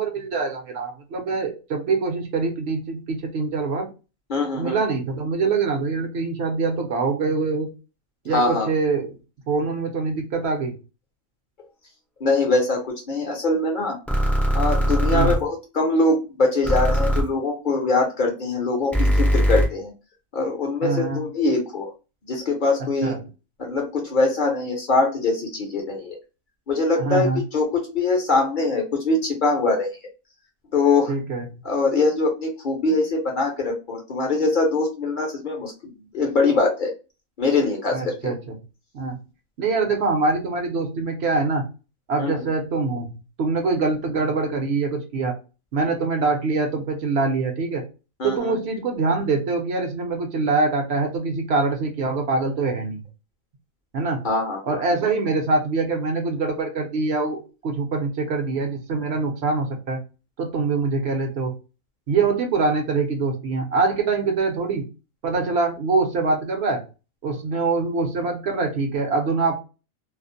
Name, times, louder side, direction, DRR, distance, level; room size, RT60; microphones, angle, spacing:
voice 1, 0.0-3.9 4.5-7.7 8.2-9.1 9.5-10.8 15.1-15.3 20.8-21.2 23.0-23.2 27.0-27.4 31.1-31.5 37.9-38.4 38.9-39.2 39.6-41.6 42.1-43.1 43.4-45.3 45.7-47.8 48.2-53.0 53.9-54.3 54.7-60.0 60.4-61.5 62.1-64.8 65.2-66.8 67.2-69.5, right 3 dB, 60° right, 3 dB, 0.8 m, -24 dB
voice 2, 4.3-4.8 8.3-8.7 12.2-14.0 14.5-19.9 20.3-21.9 22.3-23.2 23.6-26.2 26.7-29.9 30.7-31.1 31.6-35.7 36.1-36.9 37.4-38.3 42.2-42.5 48.2-48.5 54.2-54.8, left 3 dB, 50° left, 1 dB, 0.6 m, -23 dB
sound 1, 14.1-15.4 16.6-17.2 18.9-19.7, equal, ahead, 0.3 m, -20 dB
2.4 x 2.0 x 2.5 m, 0.31 s
omnidirectional pair, 1.4 m